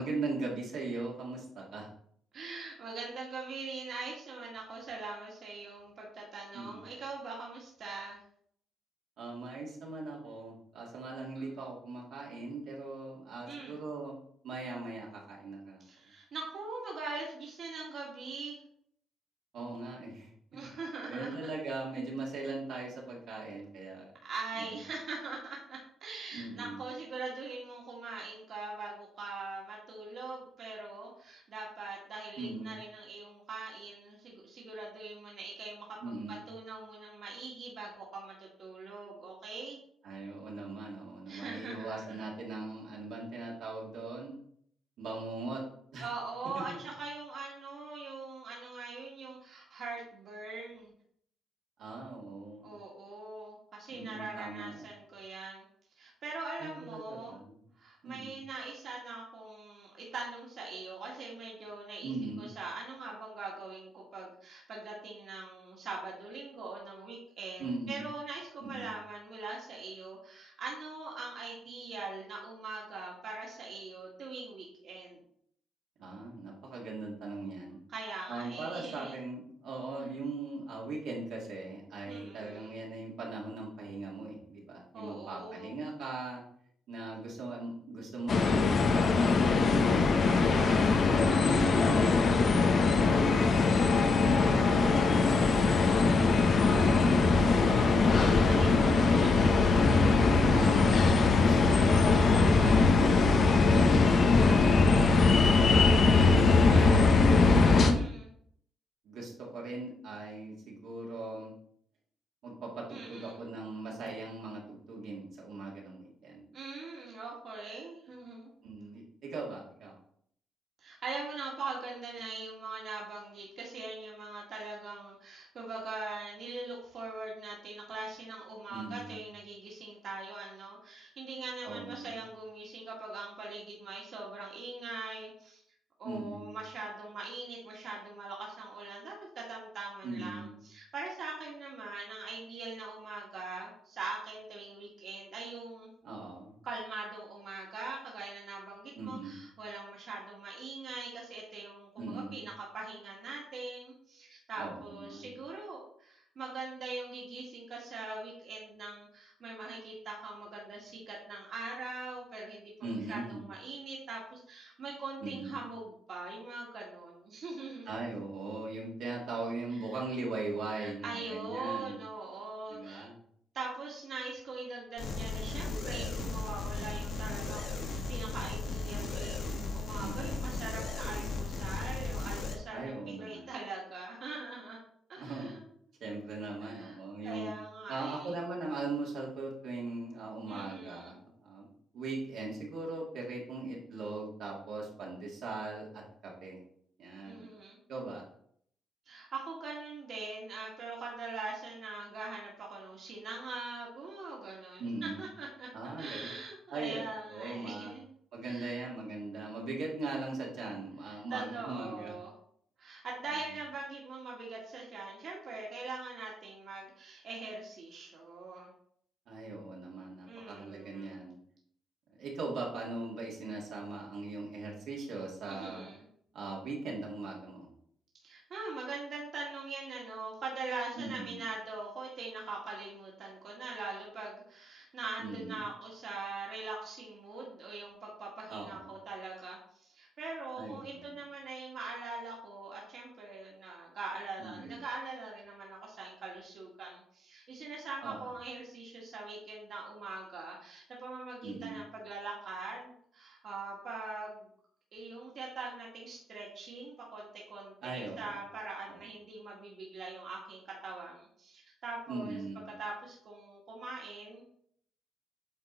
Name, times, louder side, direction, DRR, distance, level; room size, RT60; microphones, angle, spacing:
voice 1, 0.0-1.9 6.5-6.9 9.2-14.1 14.4-15.8 19.5-20.7 21.1-24.1 24.6-24.8 26.3-26.8 32.4-32.8 36.0-36.5 40.0-44.4 45.0-46.1 46.5-46.8 51.8-52.7 53.9-54.8 56.6-57.6 58.0-58.4 62.0-62.5 67.6-68.0 68.6-68.9 76.0-77.8 78.3-86.4 86.9-89.9 90.4-93.9 94.4-95.3 96.7-98.1 98.5-98.9 100.5-104.7 105.7-107.2 107.6-108.1 109.0-111.5 112.4-116.5 118.6-120.0 128.7-129.2 131.6-132.2 136.0-136.6 140.0-140.6 146.0-146.5 148.9-149.5 152.0-152.5 154.6-155.4 162.8-163.4 165.2-165.6 167.8-172.0 172.7-173.2 180.0-180.4 182.7-183.5 185.2-185.5 186.0-187.5 187.9-191.1 191.4-196.6 197.0-197.5 197.9-198.3 204.8-205.3 205.7-206.3 206.7-207.0 207.3-207.9 208.3-212.1 219.3-221.4 222.2-225.9 226.3-227.7 231.0-231.4 235.2-235.6 238.5-238.9 240.6-241.2 244.4-244.8 248.0-248.2 251.4-251.8 257.8-258.3 258.9-259.0 262.1-262.7, right 3 dB, 75° right, -2 dB, 2.2 m, -40 dB
voice 2, 2.3-8.2 11.4-11.5 13.5-13.8 15.8-18.6 20.5-21.4 24.3-36.0 36.5-39.8 41.3-42.2 46.0-50.9 52.6-55.7 56.0-57.4 57.8-62.1 62.4-75.2 77.9-79.2 82.1-82.7 84.9-85.7 90.3-91.5 94.2-94.7 98.5-99.6 105.0-105.7 107.4-108.3 112.9-113.4 116.5-118.5 120.8-135.6 136.0-145.9 146.6-167.9 170.7-173.0 173.5-184.8 185.1-185.6 186.6-187.0 187.2-188.3 190.5-191.2 197.2-197.8 199.1-205.7 206.0-208.1 208.4-208.8 211.0-212.3 212.8-218.7 220.3-221.2 225.5-226.1 228.2-254.5 254.9-262.4 262.7-264.5, right 3 dB, 60° right, -3 dB, 2.0 m, -42 dB
Sound Atmo Zurich Main Station, 88.3-107.9, left 4 dB, 50° left, 0.9 m, -23 dB
sound 1, 175.0-182.6, left 3 dB, 65° left, 1.7 m, -36 dB
8.8 x 3.9 x 4.0 m, 0.65 s
cardioid pair, 90°, 0 cm